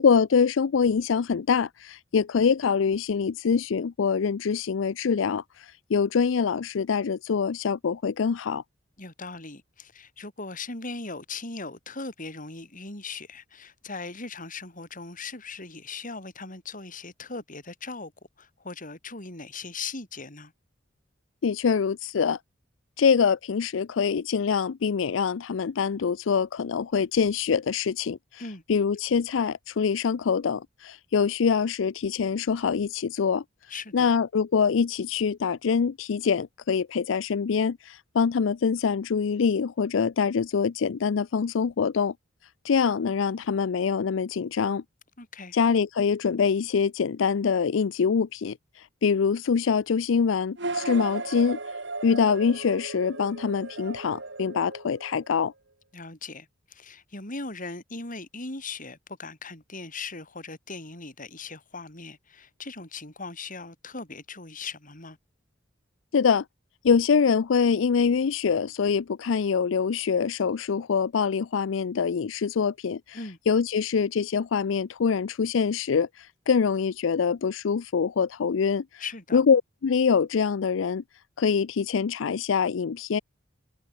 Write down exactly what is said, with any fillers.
如果对生活影响很大，也可以考虑心理咨询或认知行为治疗，有专业老师带着做，效果会更好。有道理。如果身边有亲友特别容易晕血，在日常生活中是不是也需要为他们做一些特别的照顾，或者注意哪些细节呢？的确如此，这个平时可以尽量避免让他们单独做可能会见血的事情，嗯，比如切菜、处理伤口等。有需要时提前说好一起做。是的，那如果一起去打针、体检，可以陪在身边，帮他们分散注意力，或者带着做简单的放松活动，这样能让他们没有那么紧张。OK，家里可以准备一些简单的应急物品，比如速效救心丸、湿毛巾，遇到晕血时帮他们平躺，并把腿抬高。了解。有没有人因为晕血不敢看电视或者电影里的一些画面？这种情况需要特别注意什么吗？是的，有些人会因为晕血，所以不看有流血、手术或暴力画面的影视作品，嗯，尤其是这些画面突然出现时，更容易觉得不舒服或头晕。是的。如果家里有这样的人，可以提前查一下影片。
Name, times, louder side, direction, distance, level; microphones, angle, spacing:
voice 1, 0.0-8.6 21.4-22.4 23.0-28.4 28.7-33.4 33.9-42.1 42.6-44.8 45.5-51.6 52.0-55.5 66.1-66.4 66.8-73.2 73.5-79.0 79.3-81.0 81.4-83.2, left 6 dB, 85° left, 0.5 m, -24 dB
voice 2, 9.0-18.1 18.4-20.5 28.4-28.6 33.7-34.1 45.2-45.6 55.9-65.2 73.1-73.4 79.0-79.4, left 4 dB, 45° left, 7.2 m, -39 dB
sound 1, 50.6-55.4, right 3 dB, 70° right, 4.9 m, -36 dB
head